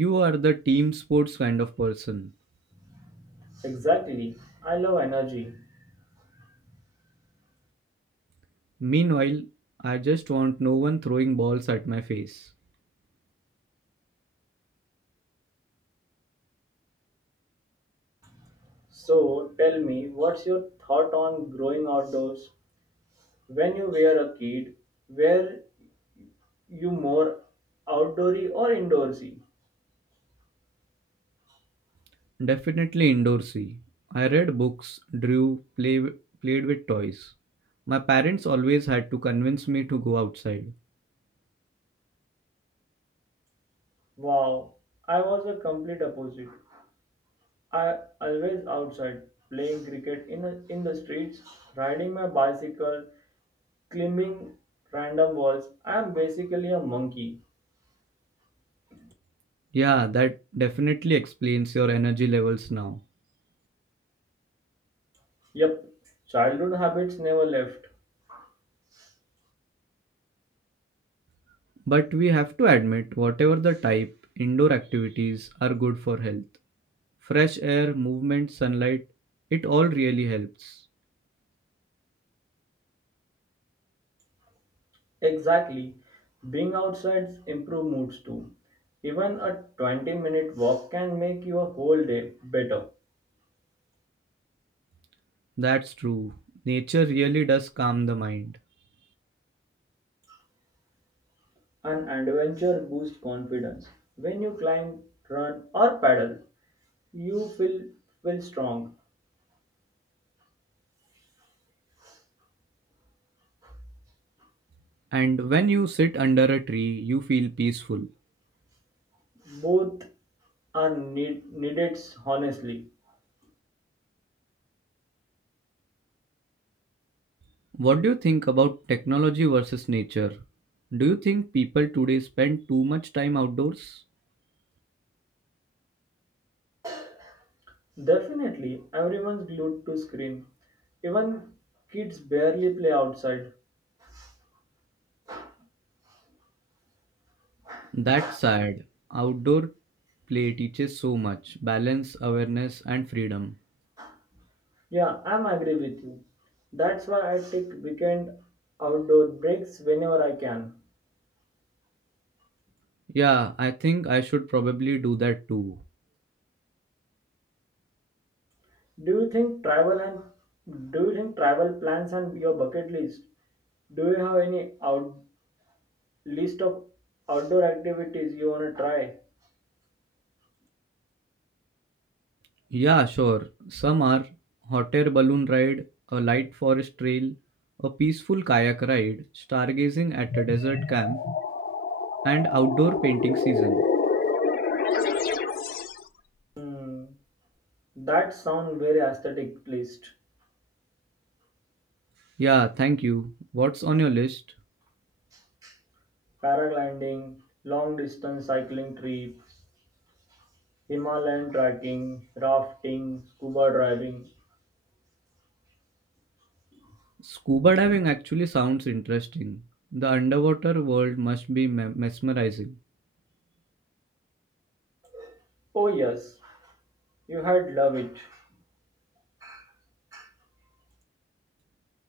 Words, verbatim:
You are the team sports kind of person. Exactly. I love energy. Meanwhile, I just want no one throwing balls at my face. So tell me, what's your thought on growing outdoors? When you were a kid, were you more outdoorsy or indoorsy? Definitely indoorsy. I read books, drew, play, played with toys. My parents always had to convince me to go outside. Wow, I was a complete opposite. I always outside playing cricket in, in the streets, riding my bicycle, climbing random walls. I am basically a monkey. Yeah, that definitely explains your energy levels now. Yep, childhood habits never left. But we have to admit, whatever the type, indoor activities are good for health. Fresh air, movement, sunlight, it all really helps. Exactly. Being outside improve moods too. Even a twenty minute walk can make your whole day better. That's true. Nature really does calm the mind. And adventure boosts confidence. When you climb, run, or paddle, you feel feel strong. And when you sit under a tree, you feel peaceful. Both are need, needed honestly. What do you think about technology versus nature? Do you think people today spend too much time outdoors? Definitely, everyone's glued to screen. Even kids barely play outside. That's sad. Outdoor play teaches so much balance, awareness, and freedom. Yeah, I'm agree with you. That's why I take weekend outdoor breaks whenever I can. Yeah, I think I should probably do that too. Do you think travel and do you think travel plans and your bucket list? Do you have any out list of outdoor activities you want to try? Yeah, sure. Some are hot air balloon ride, a light forest trail, a peaceful kayak ride, stargazing at a desert camp, and outdoor painting season. Hmm, that sound very aesthetic list. Yeah, thank you. What's on your list? Paragliding, long distance cycling trips, Himalayan trekking, rafting, scuba diving. Scuba diving actually sounds interesting. The underwater world must be me- mesmerizing. Oh yes, you had love it.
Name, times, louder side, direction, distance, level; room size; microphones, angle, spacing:
voice 1, 0.0-2.3 8.8-9.5 9.8-12.5 32.4-33.8 34.1-36.1 36.4-37.3 37.9-40.7 59.7-63.0 71.9-74.1 74.4-76.4 77.3-79.0 79.5-80.8 95.6-96.3 96.7-98.5 115.1-118.1 127.8-130.4 130.9-134.0 147.9-148.8 149.1-149.7 150.3-153.5 163.1-165.8 182.7-184.3 184.7-185.8 186.1-187.3 187.8-191.2 192.2-193.8 202.4-204.4 217.2-219.6 219.9-222.7, right 4 dB, 65° right, 0.4 m, -24 dB
voice 2, 3.6-5.6 18.9-22.5 23.5-24.7 25.1-25.6 26.2-26.3 26.7-27.4 27.9-29.4 44.2-44.7 45.1-46.8 47.7-49.2 49.5-53.1 53.9-54.5 54.9-57.4 65.5-65.9 66.3-67.8 68.3-68.4 85.2-85.9 86.4-88.5 89.0-92.9 101.8-103.9 104.2-106.4 107.1-107.9 108.2-108.9 119.4-120.1 120.7-122.9 136.8-137.3 138.0-140.4 141.0-141.5 141.9-143.5 144.1-144.3 145.3-145.5 147.7-147.9 148.2-148.4 154.0-154.1 154.9-156.2 156.7-158.4 158.8-160.7 169.0-170.3 170.7-173.2 173.9-175.2 176.2-176.8 177.3-179.2 196.6-197.1 198.0-200.0 205.6-205.7 206.4-209.3 210.9-214.3 225.1-225.3 225.7-226.5 227.3-228.3 229.4-229.6 230.1-230.3, equal, 20° right, 1.6 m, -26 dB
sci-fi-effect, 190.2-196.0, left 5 dB, 55° left, 0.3 m, -27 dB
4.2 x 3.0 x 3.3 m
head